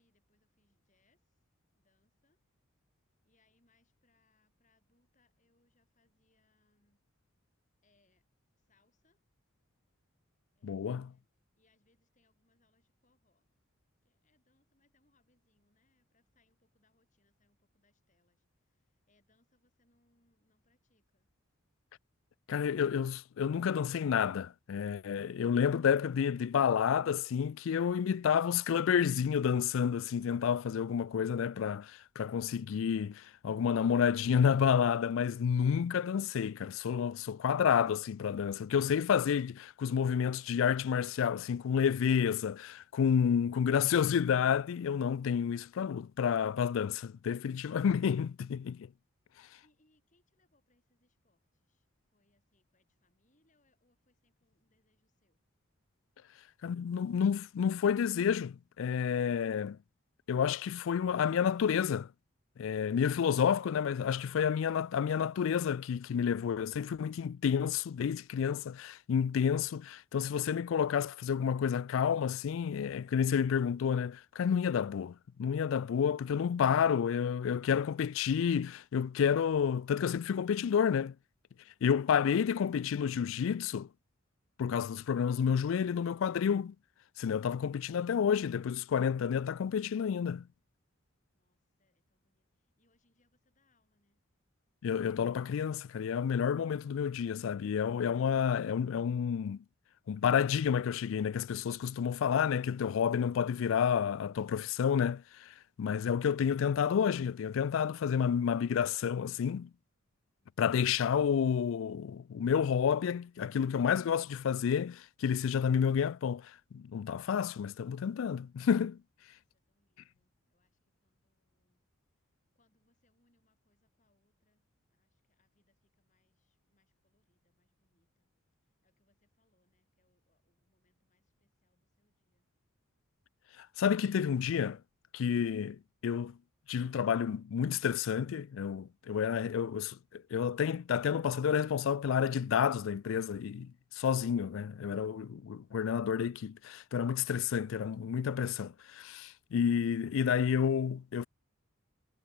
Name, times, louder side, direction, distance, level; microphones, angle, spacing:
voice 1, 0.0-1.4 1.7-2.4 3.2-7.0 7.8-9.2 10.5-11.3 11.6-13.5 14.0-21.3 49.3-55.4 81.6-81.9 91.3-94.2 119.2-128.3 128.6-132.5, left 2 dB, 35° left, 7.9 m, -77 dB
voice 2, 10.6-11.1 22.5-48.9 56.6-59.8 60.3-62.1 62.6-81.1 81.8-83.9 84.6-86.7 87.2-90.5 94.8-99.6 100.1-109.7 110.6-119.0 133.6-134.8 135.1-136.4 136.7-151.3, left 7 dB, 70° left, 0.3 m, -30 dB
head